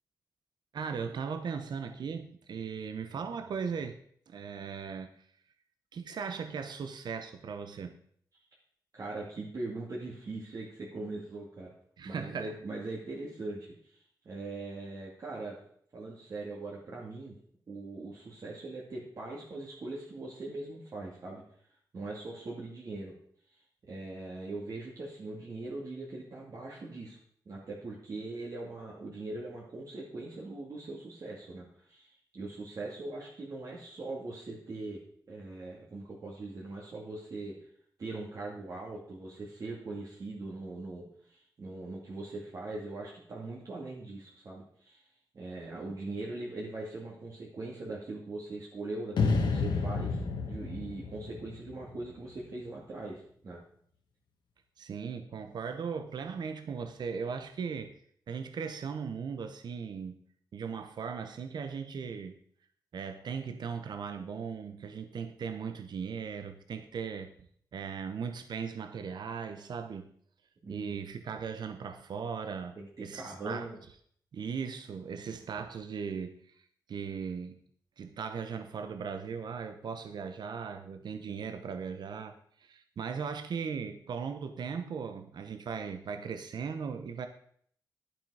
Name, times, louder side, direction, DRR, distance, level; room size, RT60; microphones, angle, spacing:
voice 1, 0.7-4.0 4.3-5.1 5.9-8.0 12.0-12.5 54.8-58.0 58.3-60.2 60.5-62.4 62.9-67.3 67.7-70.1 70.7-73.7 74.3-76.5 76.9-77.6 78.0-87.3, right 6 dB, 70° right, 7 dB, 0.9 m, -38 dB
voice 2, 8.9-11.7 12.0-14.0 14.2-15.6 15.9-17.3 17.7-21.4 21.9-23.1 23.9-27.2 27.5-35.0 35.3-37.6 38.0-45.0 45.3-53.6 70.6-71.0 72.8-73.8, right 2 dB, 50° right, -4 dB, 2.3 m, -41 dB
classic trueverb boom, 49.2-52.4, left 4 dB, 85° left, 1.5 m, -31 dB
11.5 x 7.6 x 4.9 m, 0.62 s
wide cardioid pair, 140°, 8 cm